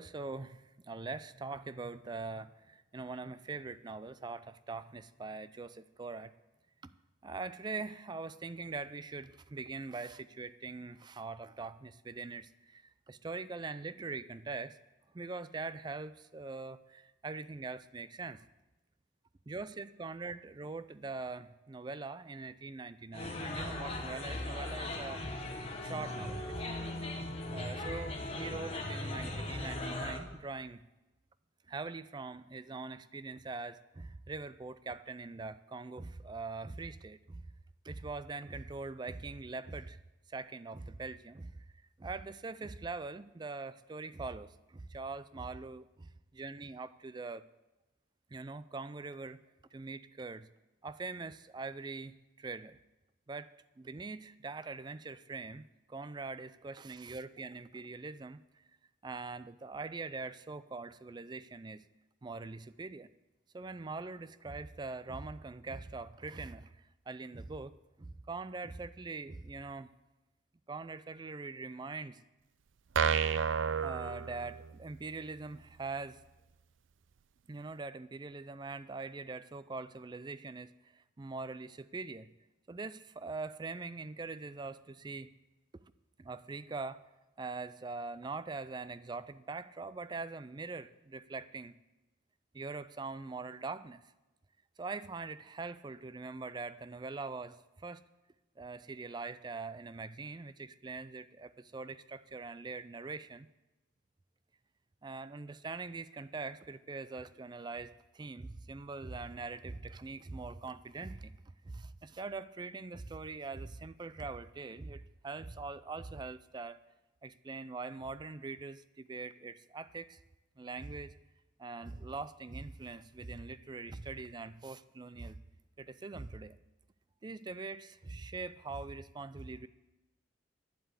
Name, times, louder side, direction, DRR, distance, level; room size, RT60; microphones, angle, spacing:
voice 1, 0.0-6.3 6.8-6.9 7.2-14.8 15.1-18.4 19.5-25.2 25.8-27.0 27.5-30.8 31.7-37.4 37.8-40.0 40.3-41.7 42.0-47.4 48.3-49.4 49.7-50.5 50.8-52.8 53.3-58.6 59.0-61.8 62.2-63.1 63.5-69.9 70.7-72.2 73.5-76.2 77.5-82.3 82.7-85.3 86.2-87.0 87.4-91.7 92.5-94.0 94.8-98.0 98.6-103.5 105.0-111.4 111.6-116.8 117.2-120.2 120.6-121.1 121.6-125.4 125.8-126.6 127.2-129.7, right 3 dB, 25° right, 15 dB, 0.3 m, -43 dB
sound 1, 23.1-30.2, left 2 dB, 30° left, 1.3 m, -39 dB
sound 2, 72.9-74.9, right 7 dB, 85° right, 0.5 m, -31 dB
10.5 x 7.8 x 8.1 m, 1.0 s
head